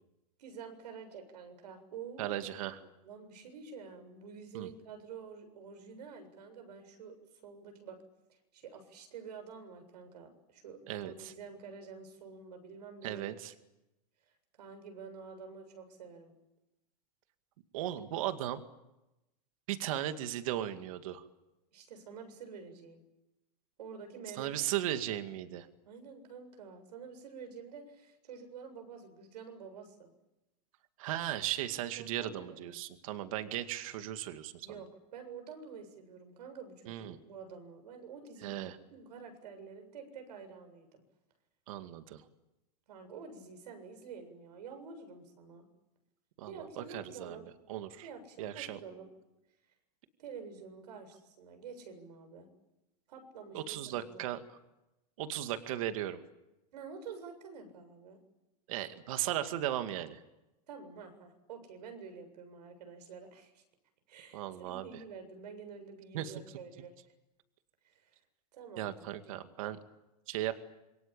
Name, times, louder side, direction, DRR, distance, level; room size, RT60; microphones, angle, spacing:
voice 1, 0.4-2.3 3.0-7.2 7.4-8.0 8.3-13.3 14.6-16.3 21.7-23.0 23.8-24.5 25.9-30.1 32.0-32.8 34.6-38.6 38.9-41.0 42.9-45.7 46.5-47.5 48.0-49.1 50.2-52.5 53.1-54.0 56.7-58.2 60.7-63.6 64.1-66.9 67.8-68.1 68.5-69.1, right 5 dB, 75° right, 7 dB, 7.4 m, -48 dB
voice 2, 2.2-2.8 4.5-4.7 10.9-11.3 13.0-13.5 17.7-18.6 19.7-21.2 24.4-25.7 31.0-34.8 36.9-37.2 38.4-38.8 41.7-42.2 46.4-47.4 47.7-48.1 48.4-48.8 53.5-54.4 55.2-56.2 58.7-60.2 64.3-65.0 66.1-66.3 68.8-69.8 70.3-70.5, right 12 dB, 55° right, 8 dB, 2.2 m, -36 dB
27.0 x 23.0 x 8.9 m, 0.96 s
supercardioid pair, 160°, 21 cm